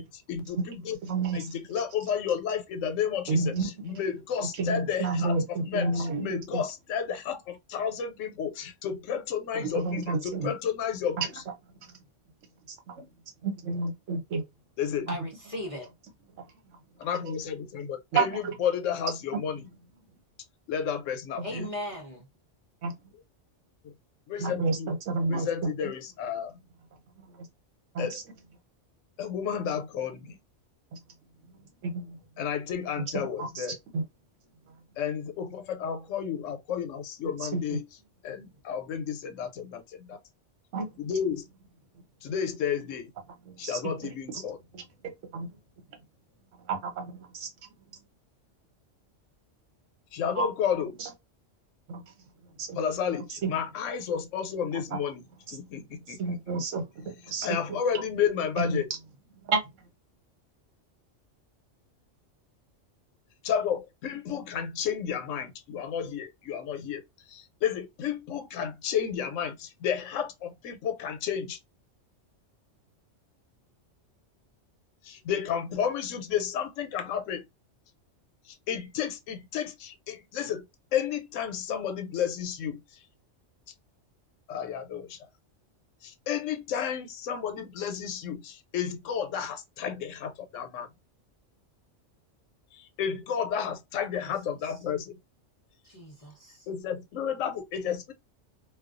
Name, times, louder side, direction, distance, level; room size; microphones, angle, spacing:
voice 1, 0.0-1.0 1.3-11.2 14.8-15.1 17.0-19.7 20.7-21.7 24.3-24.9 25.3-26.6 28.0-28.2 29.2-30.4 32.4-33.8 35.0-37.8 38.2-39.8 40.1-40.2 41.0-41.4 42.2-43.1 43.6-44.6 50.1-51.0 52.8-55.2 55.5-56.4 57.4-58.9 63.4-67.0 67.3-71.6 75.0-77.4 78.5-83.0 84.5-85.3 86.0-90.9 92.7-95.2 96.7-98.1, left 8 dB, 90° left, 1.0 m, -32 dB
voice 2, 1.0-1.8 3.3-3.7 4.4-6.6 9.5-10.5 11.2-11.3 11.8-12.0 12.9-13.1 13.4-14.4 15.1-15.2 16.4-16.5 18.1-18.4 19.3-19.4 21.5-21.7 22.8-22.9 24.4-25.9 27.3-27.5 27.9-28.2 30.9-31.0 31.8-32.2 33.0-33.7 33.9-34.0 34.7-34.8 37.4-37.8 40.7-40.9 43.5-44.4 44.7-44.8 45.3-45.6 46.6-47.5 50.4-50.5 51.0-51.1 51.9-52.1 52.4-52.8 53.1-53.5 54.9-55.0 55.5-55.6 56.1-57.8 58.6-58.8 59.4-59.6, right 3 dB, 85° right, 1.2 m, -31 dB
voice 3, 15.1-15.9 21.4-22.2 94.2-94.3 94.6-94.7 95.8-96.7, equal, 35° left, 0.6 m, -38 dB
2.3 x 2.2 x 2.4 m
omnidirectional pair, 1.3 m